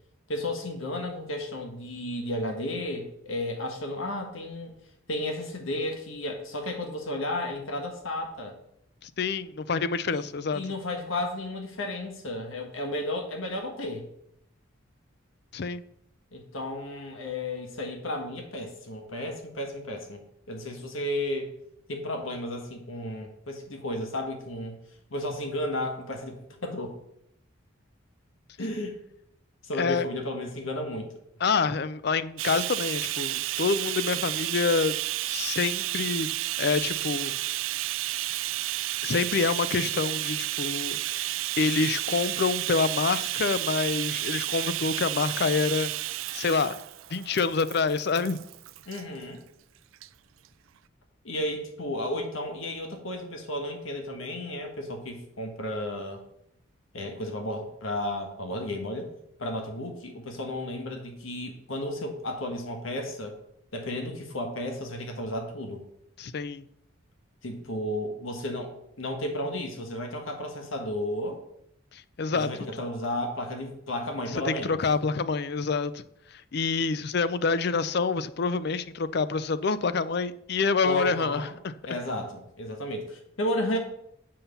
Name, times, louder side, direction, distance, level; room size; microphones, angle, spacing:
voice 1, 0.3-4.7 5.1-8.5 10.1-10.2 10.5-14.1 16.3-20.2 20.5-21.5 21.9-24.8 25.1-26.9 28.6-29.0 29.6-31.1 48.9-49.4 51.2-56.2 56.9-59.1 59.4-63.3 63.7-65.8 67.4-68.7 69.0-71.4 72.3-74.8 80.8-81.5 81.8-83.8, left 1 dB, 75° left, 1.4 m, -33 dB
voice 2, 9.0-10.6 15.5-15.9 29.8-30.1 31.4-34.9 35.3-36.3 36.6-37.4 39.0-45.9 46.3-46.8 47.1-48.4 66.2-66.6 71.9-72.5 74.3-76.0 76.5-81.7, left 4 dB, 50° left, 0.4 m, -27 dB
Bathtub (filling or washing), 32.4-49.0 49.9-50.1 50.4-50.5, right 16 dB, 75° right, 0.3 m, -31 dB
7.6 x 5.6 x 6.9 m
head